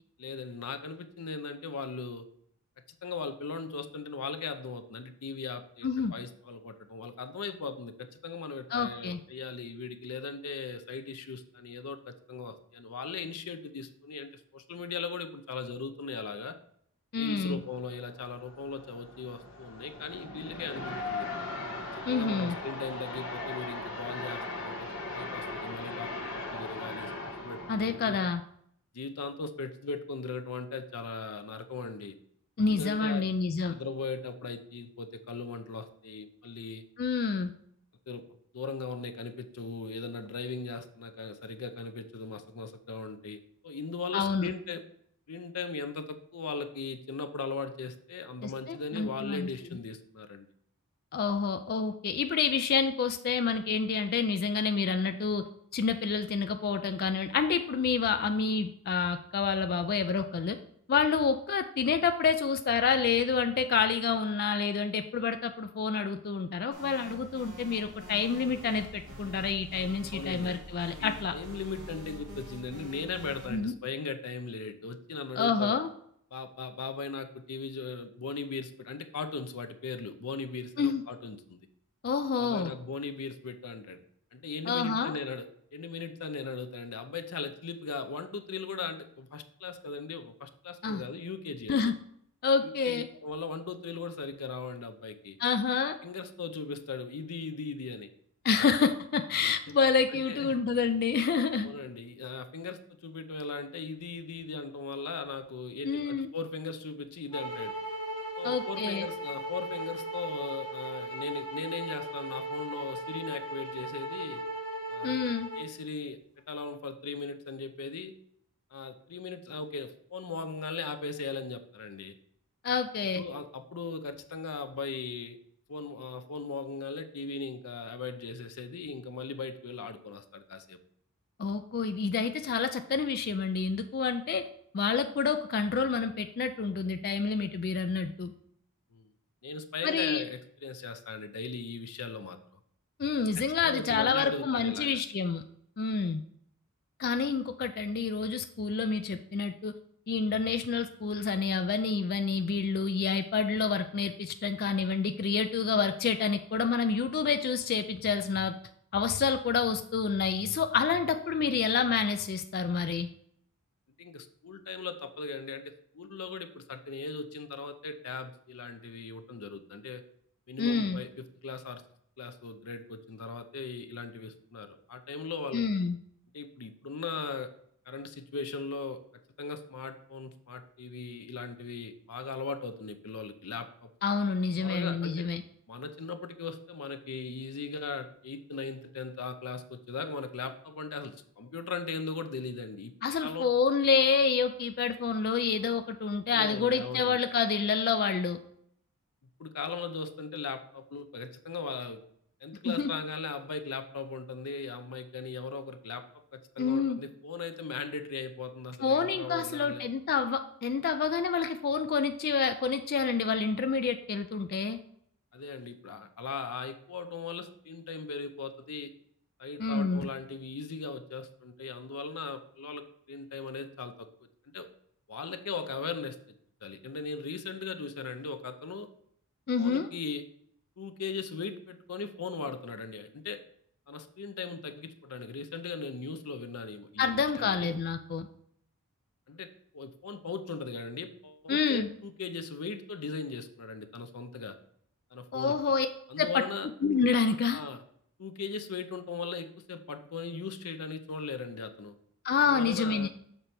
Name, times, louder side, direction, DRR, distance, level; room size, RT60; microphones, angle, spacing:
voice 1, 0.2-2.3 3.0-16.6 17.2-21.3 21.9-24.9 25.1-26.1 26.5-28.3 28.9-32.1 32.6-33.3 33.7-36.8 38.1-38.2 38.5-44.8 45.3-50.5 70.1-70.5 71.0-75.8 76.3-81.6 82.4-84.0 84.3-91.9 92.6-95.4 96.0-98.1 98.6-98.7 100.1-100.5 101.6-107.7 108.4-114.4 114.9-115.2 115.6-116.2 116.5-118.1 118.7-122.1 123.1-125.4 125.7-130.8 138.9-139.1 139.4-142.4 143.4-145.0 164.0-170.0 170.5-171.8 172.2-175.6 176.3-177.5 177.9-179.0 179.4-183.9 184.6-185.3 185.7-192.9 193.2-193.4 196.3-197.2 199.4-202.0 202.4-209.8 215.3-218.9 219.4-224.1 224.5-224.7 225.1-226.4 226.6-228.9 229.5-230.2 230.8-233.4 233.9-237.8 239.3-239.5 239.7-244.6 245.1-245.6 246.1-246.7 247.5-247.8 248.2-251.9 252.4-253.1, left 4 dB, 85° left, 10 dB, 0.6 m, -38 dB
voice 2, 5.8-6.1 8.7-9.2 17.1-17.6 22.1-22.6 27.7-28.4 32.6-33.7 37.0-37.5 44.1-44.5 48.4-49.5 51.1-55.5 55.7-60.6 60.9-71.3 73.5-73.7 75.4-75.9 80.8-81.0 82.0-82.7 84.7-85.1 90.8-91.0 91.7-91.9 92.4-93.1 95.4-96.0 98.4-101.7 105.8-106.3 108.4-109.0 115.0-115.5 122.6-123.2 131.4-134.4 134.7-138.3 139.8-140.2 143.0-145.4 145.8-146.2 147.0-149.7 150.1-158.6 158.9-163.1 170.6-171.0 175.5-176.0 184.0-185.4 193.0-198.4 202.6-202.9 206.6-207.0 208.8-214.8 219.6-220.1 229.5-229.9 237.0-238.3 241.5-241.9 245.3-245.9 246.2-246.3 246.8-247.6 252.2-253.1, left 5 dB, 45° left, 8 dB, 0.4 m, -28 dB
sound 1, 17.7-28.0, left 2 dB, 60° left, 1.3 m, -39 dB
sound 2, 66.7-73.6, equal, 40° right, 2.9 m, -46 dB
sound 3, 107.3-115.7, right 1 dB, 20° left, 3.0 m, -37 dB
6.8 x 4.5 x 4.2 m, 0.66 s
head